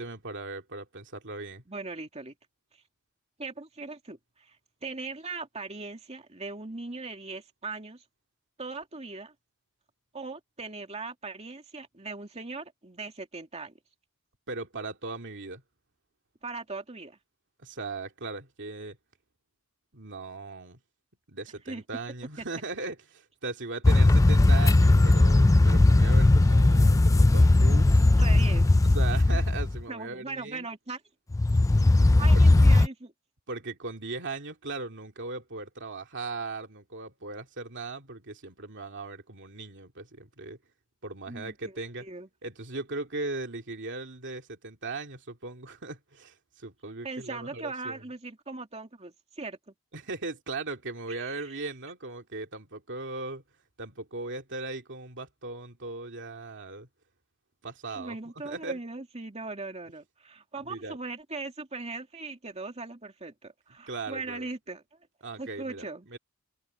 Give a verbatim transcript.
Deme para ver, para pensarlo bien. Bueno, listo, listo. ¿Qué prefieres tú? ¿Tener la apariencia de un niño de diez años toda tu vida o tener la apariencia de un señor de setenta años Pero para toda mi vida. para toda tu vida? O sea, claro, es que no, de setenta años. O sea, si voy a tener setenta años, pero, pero me voy a ver como, como Tom Cruise. Re bien. O sea, así me No, voy a ver bueno, bien. bueno, ya. Ay, mentira, dice. Porque con diez años, claro, nunca voy a poder trabajar, nunca voy a poder hacer nada porque siempre me van a ver como un niño, pues siempre, por más Mm, edad que tenga. Entendido. Entonces yo creo que elegiría el de setenta años, supongo. Supongo que es la Pensando que mejor vas a opción. lucir como Tom Cruise, ¿cierto? Es claro que me voy a ver bien, ¿no? Como que tampoco, tampoco voy a estar ahí con un bastón todo ya pasado. Bueno, toda la vida sí, no, no, no, no. Vamos a Mira, suponer que es super healthy y que todo sale perfecto. claro, Bueno, claro. listo. Ah, ok, mira, Escucho. mira.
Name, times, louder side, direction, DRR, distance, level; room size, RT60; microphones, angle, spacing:
voice 1, 0.0-1.6 14.5-15.6 17.6-19.0 19.9-20.8 21.3-28.1 28.9-30.7 32.3-32.4 33.5-40.6 41.0-42.1 42.4-48.0 49.9-53.4 53.8-56.9 57.6-58.2 58.4-58.8 60.6-61.0 63.9-64.5 65.2-65.9 66.1-66.2, right 3 dB, 55° right, 2.5 m, -38 dB
voice 2, 1.7-2.3 2.7-2.8 3.4-4.6 4.8-8.0 8.6-9.3 10.1-13.7 16.4-17.2 21.7-21.8 22.4-22.5 28.2-28.7 29.9-31.0 32.2-33.1 41.3-42.3 47.0-49.7 51.1-51.6 57.9-65.0 65.4-66.1, right 3 dB, 30° right, 2.4 m, -39 dB
sound 1, 23.8-29.8 31.3-32.9, left 2 dB, 15° left, 0.3 m, -19 dB
open air
head